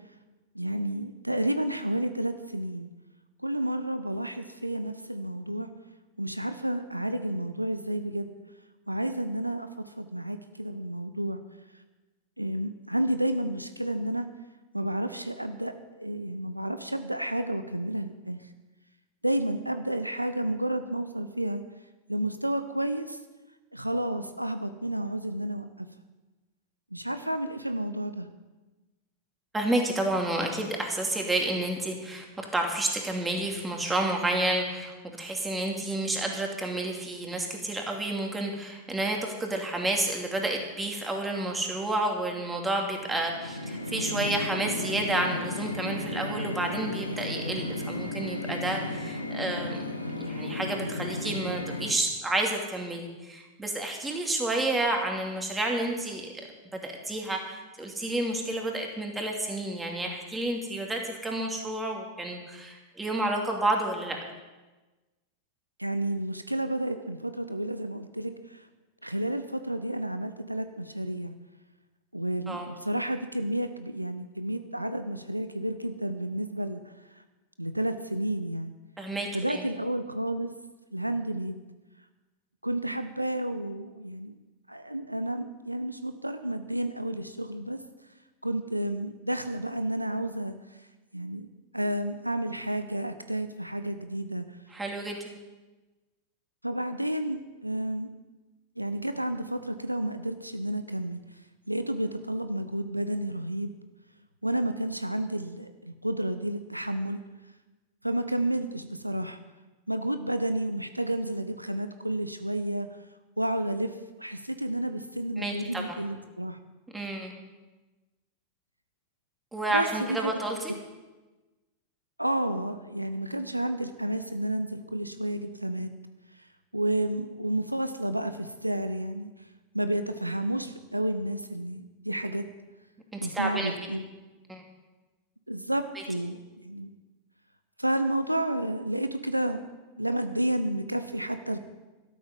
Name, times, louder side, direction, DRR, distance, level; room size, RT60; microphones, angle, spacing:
voice 1, 0.5-2.9 3.4-5.7 6.2-8.3 8.9-11.4 12.4-14.3 14.7-18.4 19.2-21.6 22.1-23.2 23.7-25.9 26.9-28.3 65.8-68.6 69.0-71.3 72.1-76.8 77.6-78.7 79.3-80.5 80.9-81.6 82.6-84.4 84.7-87.8 88.4-90.6 91.1-91.5 91.7-94.5 96.6-98.1 98.8-101.2 101.7-103.7 104.4-107.2 108.0-109.4 109.9-112.9 113.4-116.6 119.7-120.4 120.7-120.8 122.2-125.9 126.7-129.3 129.7-132.5 133.2-134.0 135.5-136.9 137.8-139.6 140.0-141.6, right 1 dB, 90° right, 10 dB, 0.7 m, -31 dB
voice 2, 29.5-49.8 50.2-56.3 56.7-64.2 72.5-72.7 79.0-79.7 94.7-95.3 115.4-116.0 116.9-117.4 119.5-120.7 133.1-133.7 134.5-134.6 135.9-136.0, right 2 dB, 10° right, 1 dB, 2.7 m, -30 dB
sound 1, 42.8-51.9, left 1 dB, 90° left, 1.4 m, -34 dB
13.0 x 12.5 x 5.4 m, 1.2 s
figure-of-eight pair, 90°, 0 cm